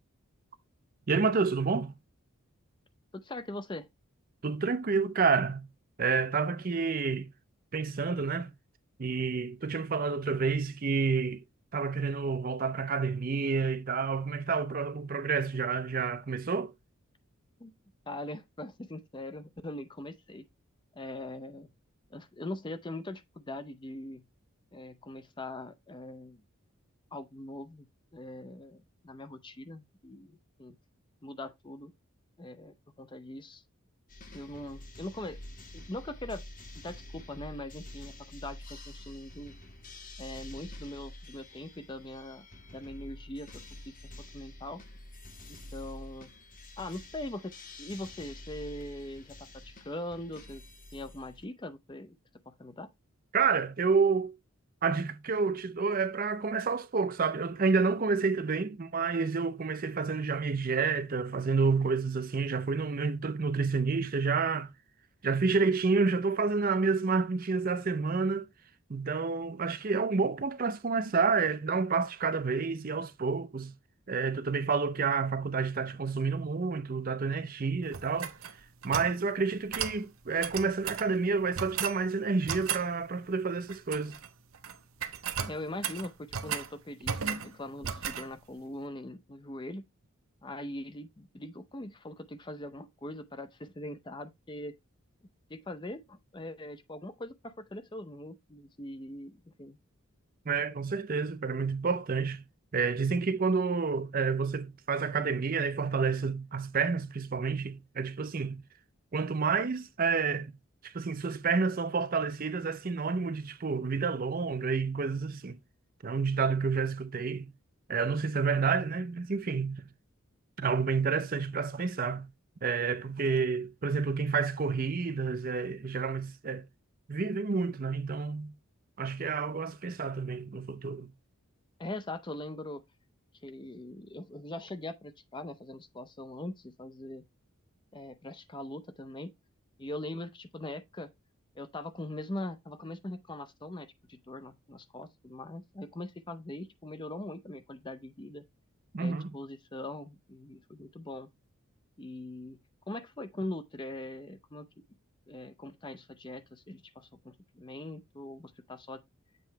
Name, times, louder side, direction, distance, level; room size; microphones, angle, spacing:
voice 1, 1.1-1.9 4.4-5.7 6.0-7.3 7.7-8.5 9.0-11.4 11.7-16.7 53.3-54.4 54.8-64.7 65.2-68.5 68.9-73.7 74.1-78.3 78.8-84.2 100.5-102.4 102.7-108.6 109.1-110.5 110.8-115.6 116.0-117.5 117.9-119.8 120.6-122.3 122.6-126.7 127.1-128.5 129.0-131.1 148.9-149.3, right 5 dB, 40° right, 0.5 m, -29 dB
voice 2, 3.1-3.9 17.6-17.7 18.1-20.5 20.9-21.7 22.1-24.2 24.7-26.4 27.1-27.9 28.1-30.8 31.2-31.9 32.4-33.6 34.3-35.4 35.7-36.4 36.8-39.5 40.2-42.5 42.7-43.5 43.9-44.8 45.5-46.3 46.8-50.6 50.9-52.2 52.5-52.9 85.5-89.9 90.4-94.7 95.5-99.8 131.8-132.8 133.4-137.3 137.9-139.3 139.8-141.1 141.6-148.4 149.0-151.3 152.0-152.6 152.9-154.7 155.3-159.0, left 1 dB, 20° left, 0.5 m, -41 dB
sound 1, 34.1-51.4, left 1 dB, 40° left, 1.1 m, -48 dB
sound 2, 77.9-79.2 79.7-80.0 80.4-81.1 81.6-82.0 82.5-82.9 83.7-84.3 84.5-84.8 85.0-86.7 87.0-87.5 87.8-88.3, right 7 dB, 75° right, 0.8 m, -35 dB
7.7 x 3.1 x 4.5 m
head